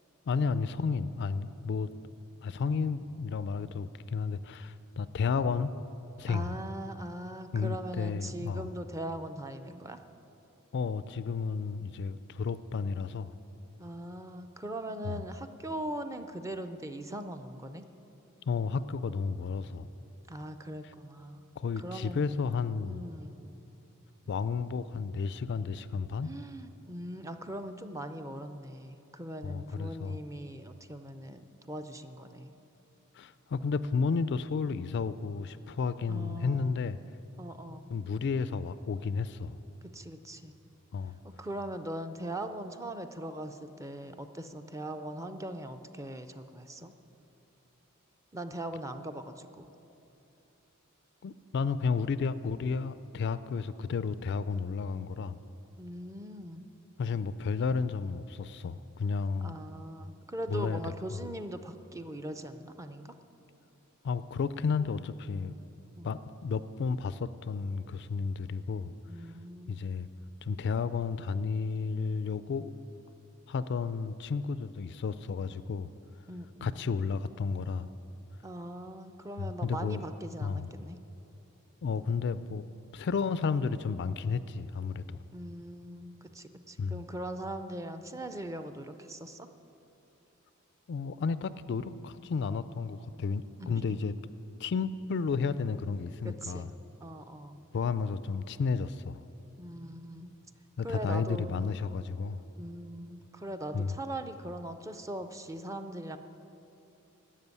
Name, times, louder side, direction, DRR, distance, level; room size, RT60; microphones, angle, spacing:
voice 1, 0.3-1.9 2.4-5.7 6.2-6.6 7.5-8.7 10.7-13.3 15.0-15.2 18.5-19.9 21.6-23.1 24.3-26.3 29.4-30.2 33.2-37.0 37.9-39.6 40.9-41.2 51.2-55.4 57.0-59.6 60.5-61.2 64.0-65.5 66.0-68.9 69.7-70.1 70.4-72.7 73.5-75.9 76.6-77.9 79.4-80.0 80.4-80.7 81.8-82.6 82.9-85.2 86.8-87.0 90.9-94.2 94.6-96.7 97.7-99.2 100.8-102.4 103.7-103.9, left 5 dB, 55° left, 15 dB, 0.4 m, -32 dB
voice 2, 6.2-10.0 13.8-17.8 20.3-21.4 21.8-22.3 22.8-23.5 26.2-32.5 36.1-36.7 37.4-37.9 39.9-40.5 41.2-46.9 48.3-49.7 55.8-56.6 59.4-63.1 66.0-66.1 69.1-69.8 76.3-76.8 78.4-81.0 85.3-89.5 93.6-93.9 96.2-96.7 97.0-97.6 99.6-100.4 100.8-101.7 102.6-106.2, right 1 dB, 15° right, 8 dB, 0.5 m, -40 dB
12.5 x 7.5 x 9.5 m, 2.9 s
head